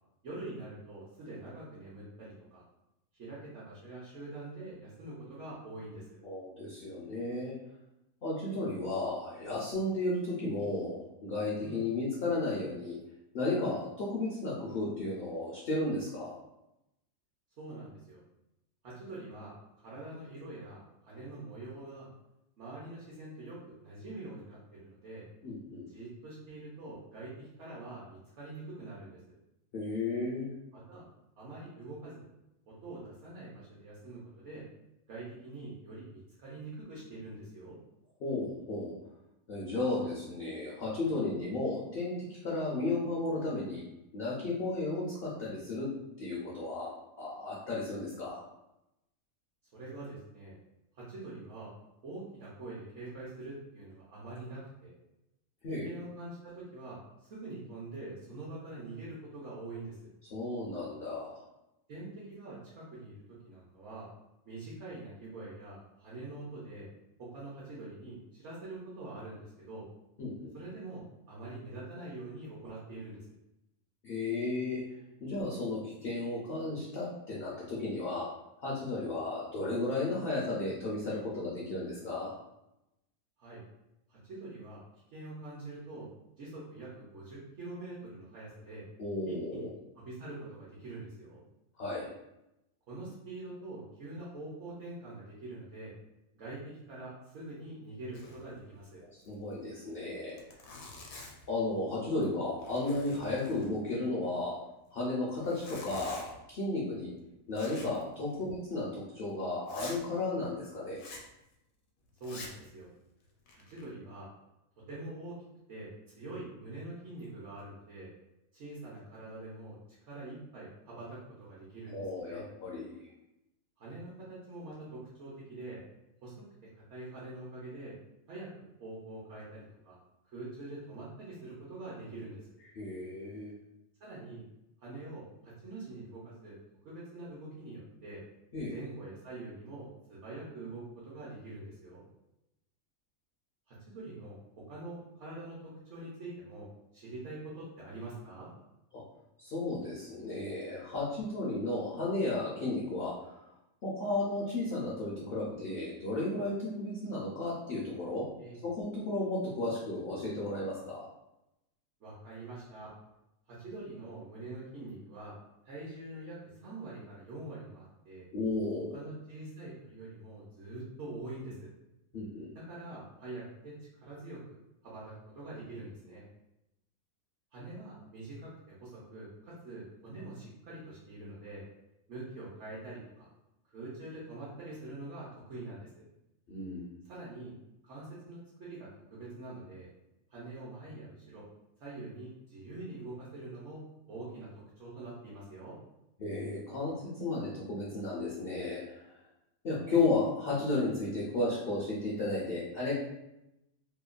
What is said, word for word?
夜になると巣で長く眠ったりとか、開けた場所や集団で休むことが多いんです。そうですよね。アジトリは休んでいる時も外敵に見つからないように何か特別な工夫っていうのをしてるんですか？そうなんですよ。ハチドリは体の色や羽の模様が周りの自然とよく馴染むようになっているので、うんうん。じーっとしていると外敵からは見つかりにくくなるんです。へえ。また、あまり動かず、音を出さない場所で休むことで、外敵により見つかりにくくしているんですよ。ほうほう。えじゃあですね、ハチドリにも天敵から身を守るために鳴き声を使ったりするっていうことはああったりするんですか？それがですね、ハチドリは大きな声で警戒するっていうのがあまりなくて、危へえ、険を感じたときはすぐに飛んでその場から逃げることが多いんです。そうなんだ。天敵が近くにいるときなんかは、短い鳴き声や羽の音で他のハチドリに知らせることはあるんですけど、うんうん。それでもあまり目立たないように行っているんです。ええ、じゃあその危険を感じたってなった時には、ハチドリはどれぐらいの速さで飛び去ることができるんですか？はい。ハチドリは危険を感じると時速約 ごじゅっキロメートル の速さでお一気にお、飛び去ることができるんですよ。はい。このスピードと急な方向転換ができるので、外敵からすぐに逃げることができます。すごいですね。あの、ハチドリはあんなに速く動けるのは、羽の形とか筋肉に何か特別な特徴があるからなんですかね。そうなんですよ。ハチドリはとても大きくて強い胸の筋肉があるので、小さな体でも力いっぱい羽ばたくことができるんですおお、やっね。ぱり。羽の形もまた特徴的で、細くて硬い羽のおかげで、早く方向を変えたりとか、空中で止まったりすることができるんです。へえ。さらに、羽をはちの字に動かす特別な動きによって、ええ。前後や左右にも素早く動くことができるんですよ。ハチドリの他の体の特徴についても知りたいことってありますか？あ、そうですね。ハチドリの羽や筋肉は、他の小さな鳥と比べてどれぐらい特別なのかっていうところ、ええ、そこのところをもっと詳しく教えてもらえますか？わかりました。ハチドリの胸の筋肉は体重の約さん割からよん割もあって、お他のお。小さい鳥よりもずーっと多いんです。うんうん。だから速くて力強く羽ばたくことができるんですね。羽は短くて細く、かつ骨もしっかりとしているので、向きを変えたりとか、空中で止まったりするのが得意なんです。うん。さらに関節の作りが特別なので、羽を前や後ろ、左右に自由に動かせるのも大きな特徴となっていますよ。えー、関節まで特別なんですね。いや、今日はハチドリについて詳しく教えていただいてあり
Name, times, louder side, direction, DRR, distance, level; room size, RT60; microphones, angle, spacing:
voice 1, 0.2-2.6 3.2-6.1 11.6-11.9 17.6-18.2 18.8-22.1 22.6-25.3 25.9-29.2 30.7-31.1 31.4-32.2 32.7-34.6 35.1-37.8 49.7-50.5 50.9-51.7 52.0-54.9 55.8-60.0 61.9-64.1 64.4-66.9 67.2-69.9 70.5-73.2 83.4-83.6 84.1-84.8 85.1-86.1 86.4-88.8 89.2-89.7 89.9-91.4 92.9-95.9 96.3-99.0 112.2-112.9 113.5-114.3 114.9-115.4 115.7-118.1 118.5-119.8 120.0-122.4 123.8-125.8 126.2-126.5 126.9-127.9 128.3-130.0 130.2-132.5 134.0-134.4 134.8-136.6 136.8-138.2 138.7-142.0 143.7-146.7 146.9-148.5 158.4-158.6 162.0-162.9 163.5-165.3 165.6-168.3 168.9-171.7 172.5-174.4 174.8-176.2 177.5-181.6 182.1-183.3 183.7-186.0 187.0-187.5 187.8-189.9 190.3-191.4 191.8-194.5 194.8-195.7, right 2 dB, 60° right, -6 dB, 0.9 m, -45 dB
voice 2, 6.2-7.5 8.2-13.0 13.3-16.4 25.4-25.9 29.7-30.5 38.2-38.9 39.5-43.8 44.1-45.9 46.2-46.9 47.2-48.4 55.6-55.9 60.3-61.4 70.2-70.5 74.0-74.8 75.2-78.3 78.6-82.3 89.0-89.7 91.8-92.1 99.0-100.4 101.5-104.6 104.9-107.1 107.5-111.0 121.9-123.1 132.8-133.5 138.5-138.7 148.9-149.0 149.4-153.4 153.8-158.3 158.6-161.1 168.3-169.0 172.1-172.5 186.5-186.9 196.2-199.0 199.6-202.9, left 2 dB, 60° left, -6 dB, 0.6 m, -34 dB
Zipper (clothing), 98.1-98.5 98.8-98.9 99.2-99.3 100.0-100.1 100.3-101.6 102.1-102.3 102.6-104.0 105.4-106.4 107.5-108.0 108.3-108.5 109.0-109.1 109.7-110.0 111.0-111.3 112.2-112.6 113.2-113.8, left 3 dB, 75° left, 1.0 m, -48 dB
2.8 x 2.2 x 2.4 m, 0.88 s
omnidirectional pair, 1.5 m